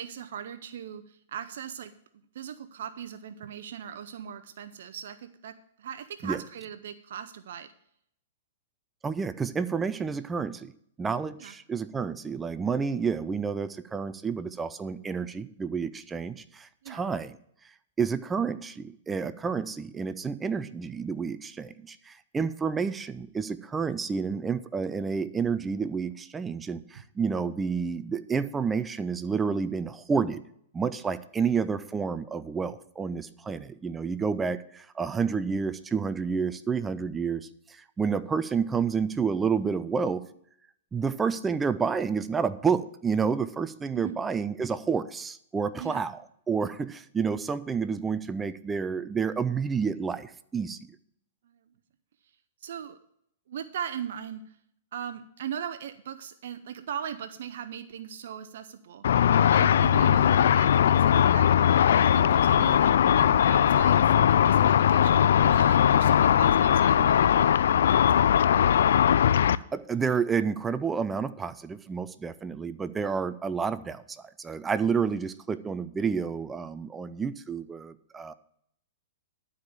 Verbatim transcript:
makes it harder to access. Like physical copies of information are also more expensive. So that could that ha- I think has Yeah. created a big class divide. Oh yeah, because information is a currency. Yeah. Knowledge is a currency. Like money, yeah, we know that's a currency, but it's also an energy that we exchange. Yeah. Time is a currency, eh, a currency, and it's an energy that we exchange. Information is a currency and an inf- uh, and a energy that we exchange. And you know, the, the information has literally been hoarded, much like any other form of wealth on this planet. You know, you go back a hundred years, two hundred years, three hundred years. When a person comes into a little bit of wealth, the first thing they're buying is not a book. You know, the first thing they're Mhm. buying is a horse or a Yeah. plow or you know something that is going to make their their immediate life easier. one hundred percent. So, with that in mind, um, I know that it books and like the online books may have made things so accessible, but if you don't have things like library, do you think there's any like major downsides with this navigation? I know like there's so many positives, and I don't know if you can like elaborate on that. Uh, there are an incredible amount of positives, most definitely, but there are a lot of downsides. Uh, I literally just clicked on a video um, on YouTube. Uh, uh,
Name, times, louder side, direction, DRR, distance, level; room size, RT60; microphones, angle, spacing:
voice 1, 0.0-1.9 2.3-7.7 11.4-11.5 16.8-17.1 44.0-44.2 45.8-46.1 51.4-51.6 52.6-53.0 53.5-54.6 54.9-59.0 59.5-68.3, right 9 dB, 70° right, 11 dB, 0.6 m, -39 dB
voice 2, 9.0-10.7 11.0-17.3 18.0-30.4 30.7-37.5 38.0-40.2 40.9-46.2 46.5-50.8 69.7-78.3, right 5 dB, 15° right, 14 dB, 0.5 m, -29 dB
Car / Traffic noise roadway noise / Engine, 59.0-69.6, left 9 dB, 70° left, 0.3 m, -20 dB
11.5 x 4.9 x 7.1 m, 0.71 s
hypercardioid pair, 125°, 0 cm